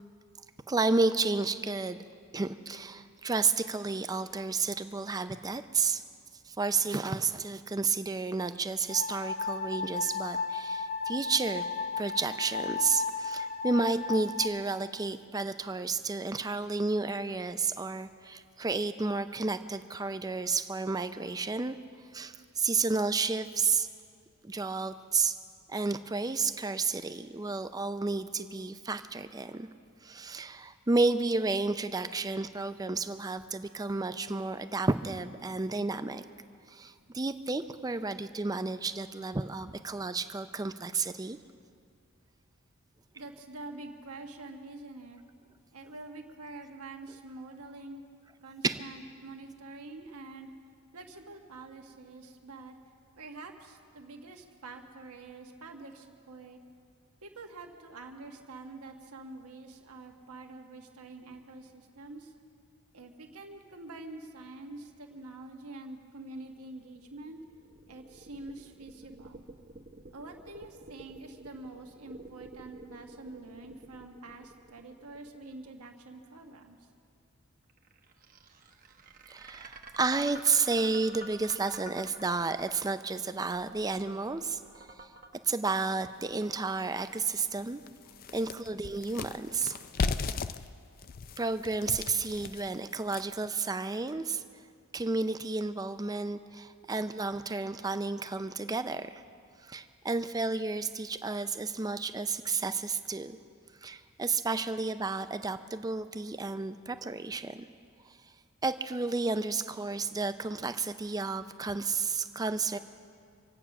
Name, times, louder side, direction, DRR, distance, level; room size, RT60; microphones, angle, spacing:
voice 1, 0.7-2.0 2.3-6.0 6.5-11.7 12.0-21.8 22.1-23.9 24.4-25.4 25.7-29.7 30.0-36.2 36.7-41.4 48.6-48.8 79.3-85.1 85.4-87.8 88.3-89.8 91.4-94.4 94.9-99.2 99.6-103.4 103.8-107.7 108.6-112.8, right 4 dB, 15° right, 10 dB, 0.5 m, -31 dB
sound 1, 8.9-14.5, left 4 dB, 70° left, 1.9 m, -34 dB
voice 2, 43.1-45.2 45.7-48.0 48.4-50.5 50.9-52.7 53.2-56.6 57.2-62.3 62.9-67.4 67.9-69.4 70.1-76.8 88.2-88.3, right 2 dB, 85° right, 3 dB, 1.5 m, -46 dB
sound 2, 66.6-76.4 77.7-85.3, right 2 dB, 40° right, 1.0 m, -51 dB
sound 3, 86.4-86.5 87.0-87.1 87.4-93.5, left 4 dB, 40° left, 0.4 m, -36 dB
25.5 x 8.8 x 5.9 m, 2.2 s
head